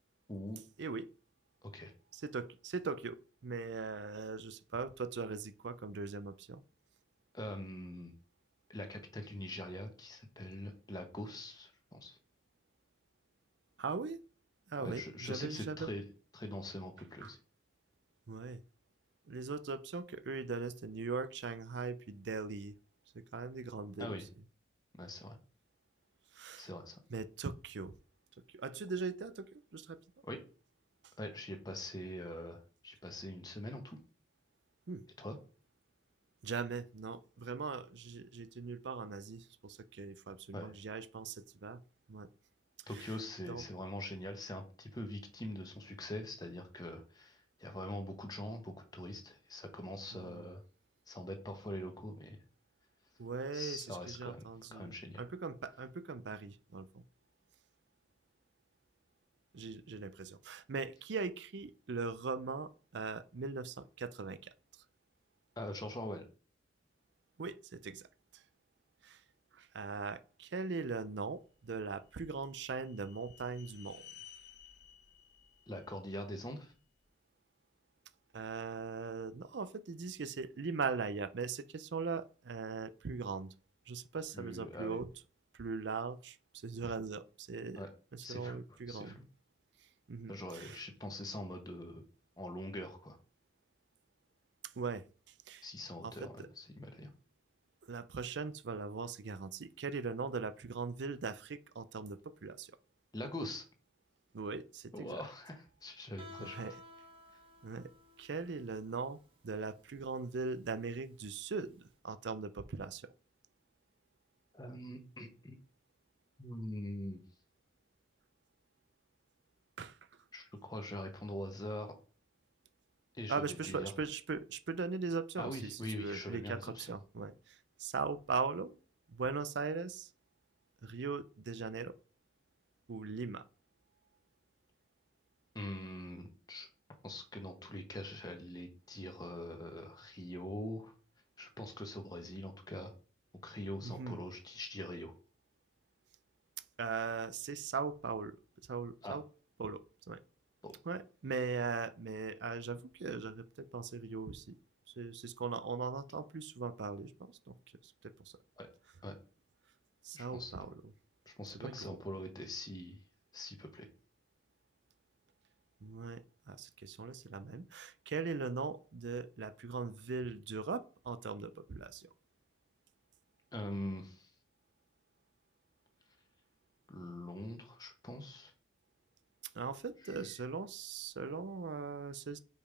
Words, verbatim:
Ou... Et oui, Ok. c'est Tok- c'est Tokyo. Mais euh, je sais pas, toi tu aurais dit quoi comme deuxième option? Euh, la capitale du Nigeria qui s'appelle Lagos, je pense. Ah oui? Ah Ouais, oui, je, je sais que j'avais, c'est j'avais... très, très densément peuplé aussi. Ouais. Les autres options que eux ils donnaient c'était New York, Shanghai, puis Delhi. C'est quand même des grandes Ah villes oui, aussi. ouais, c'est vrai. C'est vrai ça. Mais Tokyo. Tokyo. As-tu déjà été à Tokyo? Juste rapidement. Oui, ouais, j'y ai passé, euh, j'y ai passé une semaine en tout. Hmm. Et toi? Jamais, non. Vraiment, j'ai j'ai été nulle part en Asie. C'est pour ça qu'il faut absolument que Ouais. j'y aille, je pense, cet hiver. Ouais. Tokyo, c'est Donc, c'est vraiment génial. C'est un petit peu victime de son succès, c'est-à-dire que il y a vraiment beaucoup de gens, beaucoup de touristes, et ça commence, euh, ça embête parfois les locaux, mais ouais, c'est ça ce que reste j'ai quand même, quand même entendu. Un génial. peu comme, Pa- un peu comme Paris, dans le fond. J'ai j'ai l'impression. Mais qui a écrit le roman euh, mille neuf cent quatre-vingt-quatre? Ah, George Orwell. Oui, c'est exact. Euh, quel est le nom de la plus grande chaîne de montagnes du monde? La Cordillère des Andes? Euh, non, en fait, ils disent que c'est l'Himalaya. Mais cette question-là, euh, plus grande. Je sais pas si ça veut dire Plus... plus Ah oui, haute, plus large. C'est dur à dire. C'est ouais, c'est selon eux flou, plus c'est grande. flou. Mhm. J'aurais, j'ai pensé ça en mode, euh, en longueur, quoi. Ouais. Si c'est en En hauteur, ouais, fait, c'est l'Himalaya. la prochaine, tu vas l'avoir, c'est garanti. Quel est le nom de la plus grande ville d'Afrique en termes de population? Lagos! Oui, c'est Wow! exact. J'avais presque. Ouais. Ouais. Quel est le nom de la plus grande ville d'Amérique du Sud en termes de population? Euh, hmm, je crois que je vais répondre au hasard et Ah, je ben je vais peux, choi- je dire. peux, je peux, je peux donner des options Ah aussi, oui, si oui, tu oui, veux. je veux Les bien quatre les options. options. Ouais. Sao Paulo, Buenos Aires, Rio de Janeiro ou Lima. Hmm, je pense que dans tous les cas, j'allais dire euh, Rio. Je pense que c'est au Brésil, en tout cas. Donc Rio, São Mhm. Paulo, je dis, je dis Rio. Euh, c'est Sao Paulo. Sao, Ah, Sao Paulo. Ouais. bon. Ouais. Mais, euh, mais euh, j'avoue que j'aurais peut-être pensé Rio aussi. C'est c'est ce qu'on en, on en entend plus souvent parler, je pense. Donc, euh, c'est peut-être pour ça. Ouais, ouais. Je Sao pense, Paulo. je pensais pas que Ok. São Paulo était si, si peuplé. Ouais. Ah, cette question-là, c'est la même. Quel est le nom de la plus grande ville d'Europe en termes de population? Euh, Londres, je pense. En fait, euh, selon, selon euh, ce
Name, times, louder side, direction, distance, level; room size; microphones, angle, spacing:
voice 1, 1.6-1.9 7.3-8.1 8.7-12.2 14.8-16.0 16.3-17.4 24.0-24.3 24.9-25.4 26.6-27.0 30.2-30.4 31.2-34.0 35.2-35.4 40.5-40.7 42.9-50.6 51.1-52.4 53.5-54.4 54.7-55.3 65.6-66.2 75.7-76.7 84.3-85.0 87.8-87.9 88.2-88.6 88.9-89.2 90.3-92.0 92.4-93.2 95.6-97.1 103.1-103.6 104.9-106.6 114.5-115.6 116.4-117.2 120.3-121.9 123.1-123.4 123.6-123.9 125.4-126.9 135.5-136.7 137.0-140.9 141.4-142.9 143.4-145.1 149.0-149.2 150.6-150.7 158.6-158.7 159.0-159.1 160.1-160.5 161.3-163.0 163.3-163.9 173.5-174.3 176.9-178.5 180.0-180.3, left 1 dB, 20° left, 1.1 m, -43 dB
voice 2, 2.1-6.6 13.8-14.2 14.7-15.9 17.2-17.3 18.3-18.6 19.3-22.7 23.3-24.1 26.3-26.7 27.1-27.9 28.5-30.0 34.9-35.0 36.4-41.8 42.1-42.3 42.9-43.1 43.5-43.6 50.1-50.5 53.2-57.0 59.5-64.5 67.4-68.1 68.3-68.4 69.0-69.2 69.5-74.1 78.3-83.5 83.9-85.1 85.5-86.4 86.6-87.8 88.1-89.2 90.1-90.8 94.8-95.0 95.5-95.7 96.0-96.5 97.8-102.7 104.3-105.2 106.4-106.8 107.6-107.9 108.2-113.1 119.8-120.0 123.3-128.8 129.1-130.1 130.8-131.9 132.9-133.4 143.8-144.2 146.8-148.4 148.7-149.2 149.6-150.2 150.9-154.5 155.0-157.5 157.8-158.3 160.0-160.7 161.5-162.0 165.8-172.1 179.5-182.4, right 4 dB, 70° right, 0.5 m, -40 dB
sound 1, 71.6-76.8, left 9 dB, 65° left, 1.4 m, -58 dB
Guitar, 106.2-111.9, left 1 dB, 30° right, 1.4 m, -56 dB
5.3 x 5.0 x 5.0 m
head